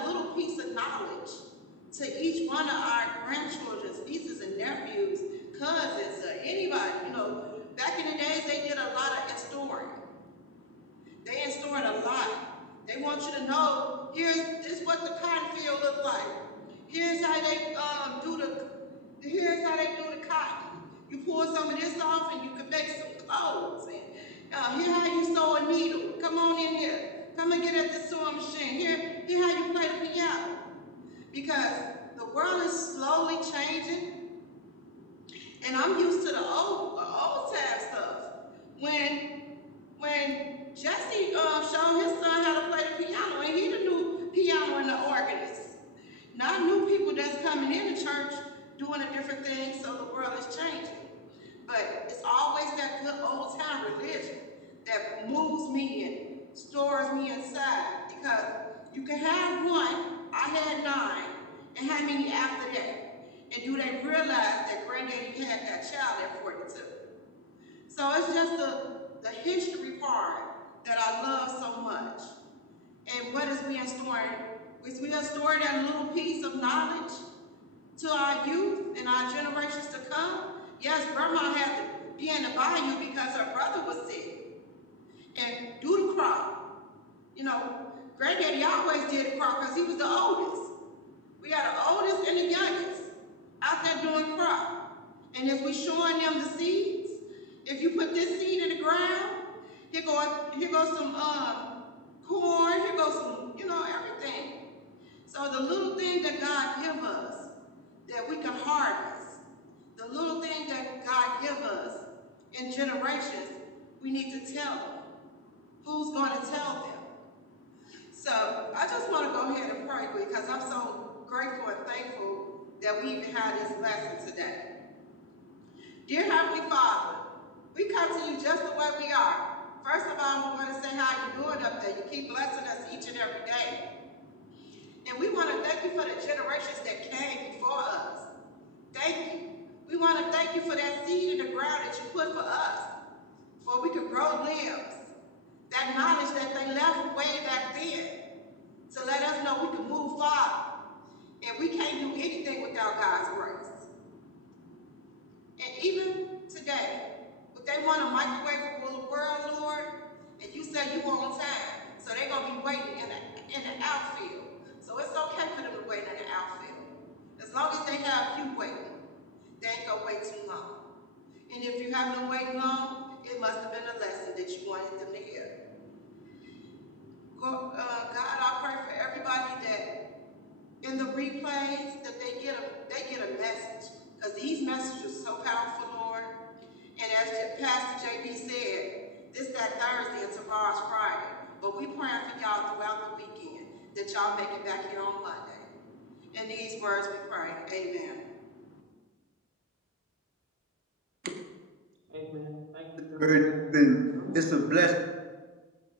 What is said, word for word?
a little piece of knowledge to each one of our grandchildren, nieces and nephews, cousins, uh, anybody. You know, back in the days, they did a lot of storing. They stored a lot. They want you to know, here's this is what the cotton field look like. Here's how they um, do the. Here's how they do the cotton. You pull some of this off, and you can make some clothes. And uh, here how you sew a needle. Come on in here. Come and get at the sewing machine. Here, here how you play the piano. Because the world is slowly changing, and I'm used to the old, old time stuff. When, when Jesse uh, showed his son how to play the piano, and he the new piano and the organist. Not new people that's coming in the church doing a different thing, so the world is changing. But it's always that good old time religion that moves me and stores me inside, because you can have one, I had nine, and how many after that? And do they realize that granddaddy had that child at forty-two? So it's just the, the history part that I love so much. And what is being stored? We are storing that little piece of knowledge to our youth and our generations to come. Yes, grandma had to be in the bayou because her brother was sick. And do the crop. You know, granddaddy always did the crop because he was the oldest. We got the oldest and the youngest out there doing crop. And as we showing them the seeds, if you put this seed in the ground, here goes here goes some um, corn, here goes some, you know, everything. So the little thing that God give us that we can harvest, the little thing that God give us in generations, we need to tell them. Who's going to tell them? So I just want to go ahead and pray because I'm so grateful and thankful that we even had this lesson today. Dear Heavenly Father, we come to you just the way we are. First of all, we want to say how you're doing up there. You keep blessing us each and every day. And we want to thank you for the generations that came before us. Thank you. We want to thank you for that seed in the ground that you put for us, for we could grow limbs. That knowledge that they left way back then to let us know we can move forward. And we can't do anything without God's grace. And even today, if they want a microwave for the world, Lord, and you say you on time, so they're going to be waiting in the, in the outfield. So it's okay for them to wait in the outfield. As long as they have you waiting, they ain't going to wait too long. And if you have them waiting long, it must have been a lesson that you wanted them to hear. God, uh, God, I pray for everybody that in the replays that they get a they get a message, because these messages are so powerful, Lord. And as Pastor J B said, this that Thursday and tomorrow's Friday, but we praying for y'all throughout the weekend that y'all make it back here on Monday. In these words we pray, amen. Amen. Thank you. It's a blessing.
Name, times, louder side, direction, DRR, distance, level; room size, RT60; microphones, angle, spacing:
voice 1, 0.0-67.3 67.6-72.4 72.6-86.9 87.2-91.0 91.2-112.1 112.4-115.3 115.8-117.1 117.5-117.6 117.8-154.8 155.1-170.8 171.2-198.7, left 2 dB, 85° left, 2 dB, 2.5 m, -31 dB
voice 2, 202.1-203.5 203.9-204.4, equal, 65° right, 0 dB, 3.3 m, -42 dB
voice 3, 204.3-204.9, right 1 dB, 45° right, 5 dB, 1.6 m, -23 dB
19.0 x 8.7 x 6.1 m, 1.3 s
head